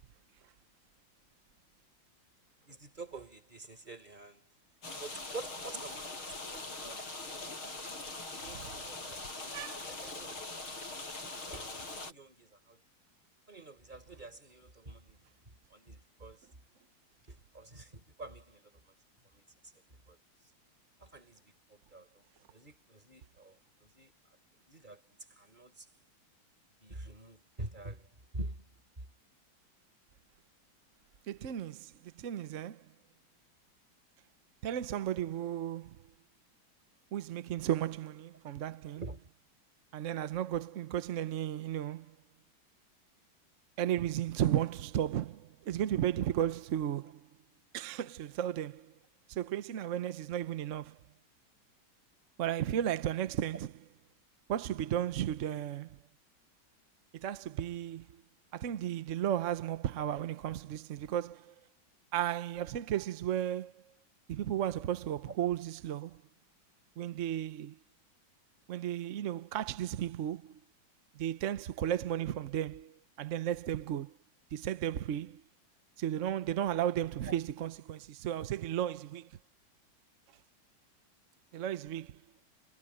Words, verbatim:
It's the talk of the day, sincerely, and what what what can people do to improve their lives? Even young girls are not. Funny enough, it's as though they are seeing a lot of money on this because of people are making a lot of money from it sincerely. But how can this be curbed out? Or does it does it or does it is it that it cannot be removed entirely? The thing is, the thing is, eh, telling somebody who who is making so much money from that thing and then has not got, gotten any, you know, any reason to want to stop, it's going to be very difficult to to tell them. So creating awareness is not even enough. But I feel like to an extent, what should be done should uh, it has to be. I think the, the law has more power when it comes to these things because I have seen cases where the people who are supposed to uphold this law, when they when they you know catch these people, they tend to collect money from them and then let them go. They set them free, so they don't they don't allow them to face the consequences. So I would say the law is weak. The law is weak.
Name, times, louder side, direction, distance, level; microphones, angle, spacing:
voice 1, 2.7-4.4 5.0-7.7 8.3-12.8 13.5-15.2 15.7-16.4 17.3-18.9 19.2-19.4 19.9-20.2 21.0-22.2 22.5-24.1 24.6-25.9 26.8-28.7 29.0-29.1 35.4-35.5 38.9-39.3 60.0-60.1 77.3-77.4, right 2 dB, 20° right, 4.9 m, -48 dB
sound 1, 4.8-12.1, left 2 dB, 90° left, 7.3 m, -42 dB
voice 2, 31.3-32.8 34.6-36.0 37.1-39.0 39.9-42.1 43.8-47.3 47.7-48.9 49.3-51.0 52.4-53.7 54.5-56.0 57.1-58.1 58.5-61.5 62.1-63.8 64.3-66.2 67.0-67.8 68.7-70.6 71.1-74.1 74.5-75.4 76.0-79.3 81.5-82.2, right 11 dB, 60° right, 0.8 m, -34 dB
omnidirectional pair, 2.2 m